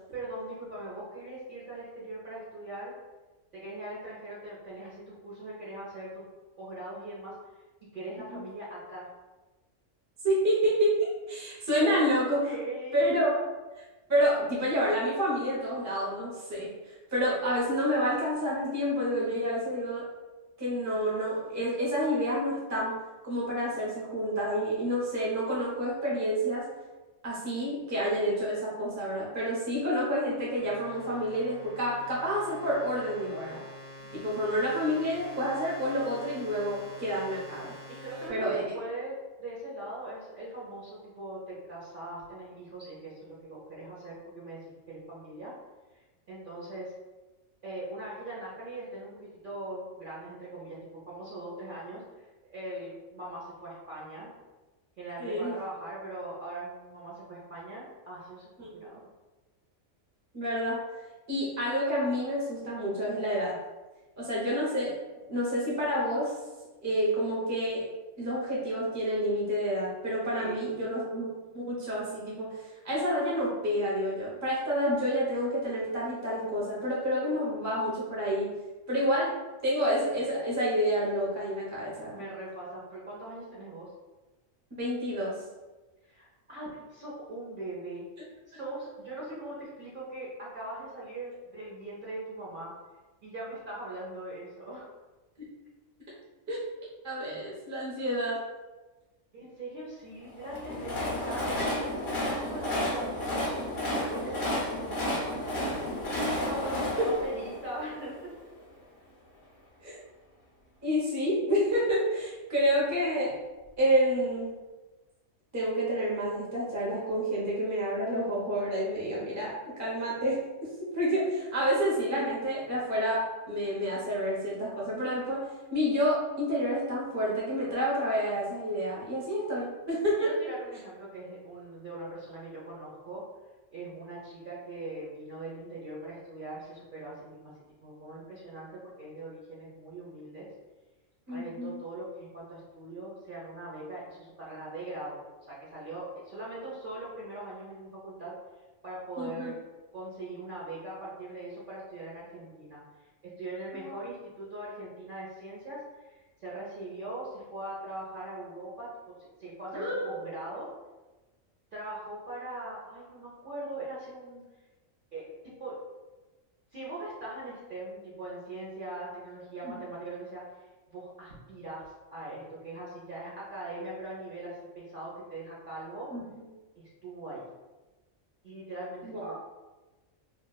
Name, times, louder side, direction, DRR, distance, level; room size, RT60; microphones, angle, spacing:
voice 1, 0.1-2.9 3.5-6.2 6.6-7.6 7.9-9.1 11.8-12.1 12.4-13.0 34.0-34.4 38.0-45.5 46.3-46.9 47.6-54.3 55.0-59.0 70.3-70.6 82.1-83.9 86.1-88.0 88.5-92.7 93.2-94.9 99.3-108.2 130.2-133.2 133.7-137.5 137.8-140.5 141.3-145.2 145.5-148.4 148.8-149.5 149.9-153.1 153.4-160.7 161.7-164.4 165.1-165.7 166.7-170.4 170.9-176.1 176.8-177.5 178.4-179.3, right 2 dB, 50° right, -7 dB, 0.7 m, -41 dB
voice 2, 10.2-11.0 11.3-12.4 12.9-13.4 14.1-20.0 20.6-22.9 23.2-26.7 27.2-33.6 34.1-37.7 38.3-38.8 55.2-55.5 58.6-58.8 60.3-60.8 61.3-63.5 64.2-64.9 65.3-66.3 66.8-67.8 68.2-71.3 71.5-72.5 72.8-78.5 78.9-79.3 79.6-82.2 84.8-85.3 96.5-96.6 97.0-98.4 107.0-107.1 109.8-110.0 110.8-113.4 113.8-114.5 115.5-125.4 125.7-130.3 141.3-141.8 149.2-149.5 153.7-154.0 159.7-160.1 169.6-169.7 176.1-176.2 179.0-179.3, equal, 15° right, -6 dB, 0.6 m, -29 dB
sound 1, 30.5-38.3, left 1 dB, 70° right, 1.0 m, -47 dB
Train, 100.3-108.5, left 1 dB, 50° left, 0.7 m, -32 dB
3.8 x 2.3 x 2.3 m, 1.2 s
omnidirectional pair, 1.4 m